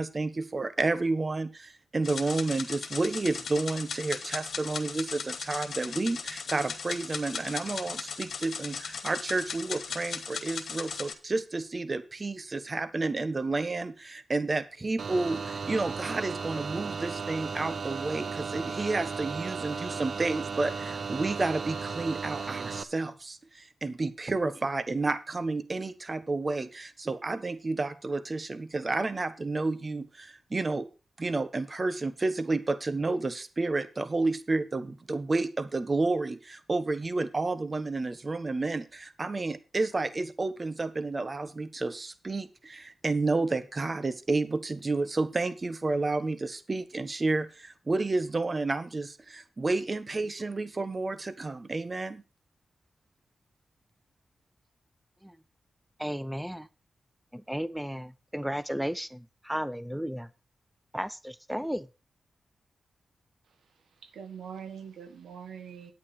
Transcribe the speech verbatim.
Thank you for everyone in the room and just what he is doing, share testimony. This is a time that we got to praise him. And, and I'm going to speak this in our church. We were praying for Israel. So just to see that peace is happening in the land and that people, you know, God is going to move this thing out the way because he has to use and do some things. But we got to be cleaned out ourselves and be purified and not coming any type of way. So I thank you, Doctor Letitia, because I didn't have to know you, you know, you know, in person physically, but to know the Spirit, the Holy Spirit, the, the weight of the glory over you and all the women in this room and men. I mean, it's like it opens up and it allows me to speak and know that God is able to do it. So thank you for allowing me to speak and share what he is doing. And I'm just waiting patiently for more to come. Amen. Amen and amen. Congratulations. Hallelujah. Pastor Shay. Good morning. Good morning.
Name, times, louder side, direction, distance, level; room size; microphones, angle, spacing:
voice 1, 0.0-30.9 31.2-52.2, right 3 dB, 40° right, 1.3 m, -30 dB
sound 1, 2.0-11.1, left 6 dB, 75° left, 1.6 m, -37 dB
sound 2, 15.0-22.8, right 5 dB, 65° right, 0.8 m, -35 dB
voice 2, 56.0-56.7 57.3-60.3 60.9-61.9, equal, 5° right, 0.6 m, -34 dB
voice 3, 64.0-65.9, right 7 dB, 90° right, 1.5 m, -43 dB
9.6 x 8.8 x 5.0 m
cardioid pair, 55°, 0 cm